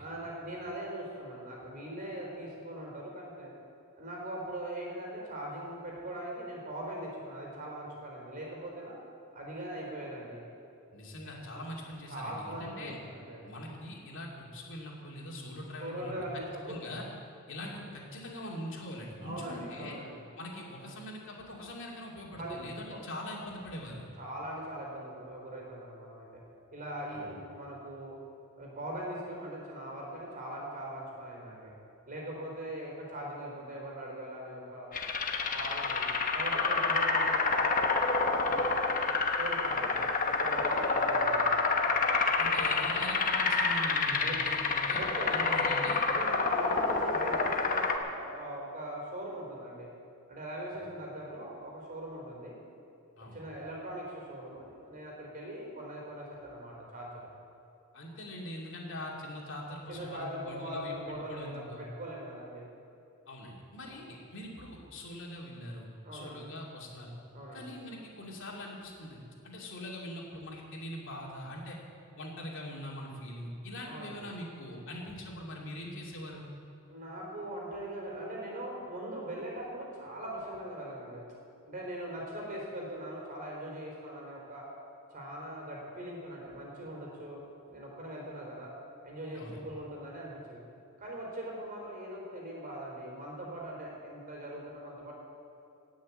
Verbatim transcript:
ఆ! నాకు నేనదే చూస్తున్నాను. నాకు వీళ్ళే తీసుకోనంటారు. బట్ నాకు అప్పుడు ఏంటిదంటే ఛార్జింగ్ పెట్టుకోవడానికి నేను పవర్ బ్యాంక్ తెచ్చుకున్నా. అది చాలా మంచి పనయింది. లేకపోతేనా అది గాని అయిపోయేదండి. నిజంగా చాలా మంచి పని చేశారండి. చాలా ఏంటంటే, అంటే మనకి ఇలా ట్రిప్స్‌కి వెళ్ళినప్పుడు లేదా సోలో ట్రావెల్‌కి సోలో వెళ్ళినప్పుడు ట్రావెల్ వెళ్ళినప్పుడు ఖచ్చితంగా ఇలాంటివి ఖచ్చితంగా మనం ఉంచుకోవాలండి. అవునండి. ఉంచుకుంటే అవునండి. మనకి ఒక సమయానికి కాకపోతే ఒక సమయానికైనా ఉపయోగపడతాయి. లేదంటే పనికొస్తాయి. చాలా ఇబ్బంది పడేవారు. చాలా అంటే చాలా ఇబ్బందికి గుర గురైతున్నామండి మనమైతే. ఇలా ఈ మనకు పవర్ బ్యాంక్ తీసుకెళ్ళడం అంటే చ నా వరకైతే చాలా అంటే చాలా మంచి పనయిందండి. లేకపోతే ఎక్కడ ఛార్జింగ్ అయిపోతే ఎవరిని అడగాలనే ఒక బాధ ఉండేది. కాబట్టి కొంచెం ఇబ్బంది ఉపయోగపడ్డది. ఉపయోగపడ్డదండి. అంటే ఈ ఎలక్ట్రానిక్స్‌ని మీరు ఉపయోగించుకుంటే అయితే ఉపయోగపడిందండి? అయితే మా ఊరు నుంచి రైల్వే స్టేషన్‌లో ఆహ్, ఒక షోరూమ్ ఉంటుందండి. అంటే రైల్వే స్టేషన్ దగ్గరలో ఒక షోరూమ్ ఉంటుంది. చిన్న అవును. Electronics showroom. నేనక్కడికెళ్ళి కొనే కొనేసానన్నమాట చార్జర్. అంతేలెండి. ఎందుకంటే ఆ చిన్న చార్జర్ చిన్న కోసం మనము చార్జర్ కోసం గొడవలు అవి ఇవి గొడవలు పెట్టుకోవడం ఎందుకు? పెట్టుకోలేము గదండీ! అవునండి. మరి మీరిప్పుడు సోలోగా వెళ్లారు. అవునండి. సోలోగా వస్తున్నారు. కానీ అవునండి. మనకి కొన్ని సార్లు అనిపిస్తుంది. అంటే సోలోగా వెళ్ళినప్పుడు మనకి తెలియని బాధ అంటే ఒంటరిగా ఉన్నామన్న ఫీలింగ్. ఇలాంటివేమైనా అవునండి. మీకు అనిపించినప్పుడు మరి మీరేం చేసేవారు? నాకు ఒంటరిగా వె అంటే నేను ముందు వెళ్ళేటప్పుడు చాలా ప్రశాంతంగా వెళ్ళానండి. అంటే నేను నచ్చిన ప్లేస్‌కి వెళ్తున్నాను. చాలా ఎంజాయ్ చేస్తున్నాననే ఒక చానా గట్ ఫీలింగ్‌తోని అంటే మంచిగుండొచ్చు. నేనొక్కడినే వెళ్తున్నా గదా! ఎంజాయ్ చేయొచ్చు, అవును. సింపుల్‌గా ఉంటుందని అనిపిచ్చేది. కానీ వచ్చేటప్పుడు మాత్రం ఏదో తెలియని బాధండి. మనతో పాటు అంటే ఎంత జరుగుతున్నా మనతో పాటు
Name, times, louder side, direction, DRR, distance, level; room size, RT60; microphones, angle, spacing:
voice 1, 0.0-3.5 4.0-9.0 9.3-10.4 11.5-11.7 12.1-13.5 15.8-16.8 19.2-20.2 22.4-23.1 24.2-26.4 26.7-28.2 28.6-31.7 32.1-34.9 35.4-36.1 36.3-37.9 38.1-41.7 44.2-44.4 44.9-45.7 46.1-49.9 50.3-52.6 53.3-57.1 59.9-62.7 63.8-64.0 66.0-66.5 67.3-67.7 73.9-74.3 76.9-81.2 81.7-84.7 85.1-88.7 89.0-90.6 91.0-95.1, right 1 dB, 40° right, -2 dB, 3.8 m, -41 dB
voice 2, 10.9-13.0 13.4-17.0 17.5-20.0 20.4-24.1 27.1-27.4 42.4-45.0 45.3-46.0 53.2-53.4 57.9-61.0 61.3-61.9 63.3-67.1 67.5-71.8 72.2-76.5 89.3-89.6, left 1 dB, 65° left, -2 dB, 2.6 m, -42 dB
sound 1, 34.9-48.0, left 4 dB, 40° left, 1.0 m, -28 dB
18.0 x 6.4 x 8.6 m, 2.6 s
head